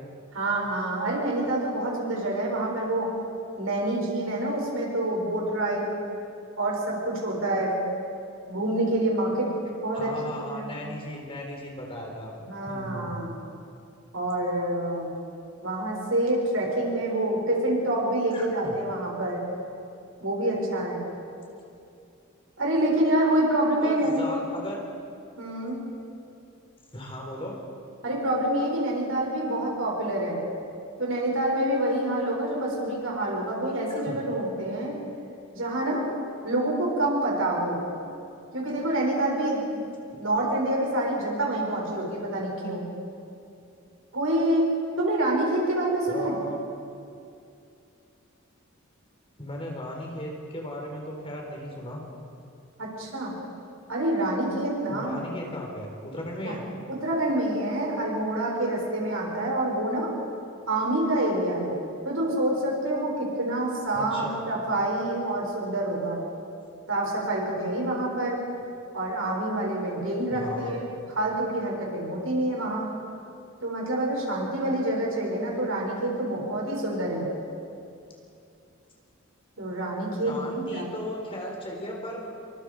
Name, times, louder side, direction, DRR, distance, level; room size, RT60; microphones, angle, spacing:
voice 1, 0.3-3.1 3.6-5.9 6.6-7.7 8.5-9.5 9.8-10.8 12.4-13.3 14.1-15.1 15.6-19.4 20.2-21.0 22.6-24.2 25.4-25.8 28.0-30.4 31.0-35.0 35.5-36.0 36.4-37.8 38.5-39.9 40.2-42.9 44.1-44.7 45.0-46.3 52.8-53.3 53.9-55.2 56.4-56.5 56.9-60.1 60.7-61.7 62.0-66.2 66.9-68.4 68.9-70.8 71.1-72.9 73.6-77.2 79.6-80.9, right 1 dB, 85° right, -2 dB, 6.8 m, -27 dB
voice 2, 9.9-12.3 12.7-13.2 18.3-18.7 23.8-24.9 26.9-27.5 33.9-34.2 40.1-40.2 46.1-46.6 49.4-52.0 54.9-56.6 63.9-64.4 70.3-70.7 80.3-82.4, left 1 dB, 25° left, 0 dB, 4.2 m, -36 dB
28.0 x 24.0 x 5.0 m, 2.6 s
head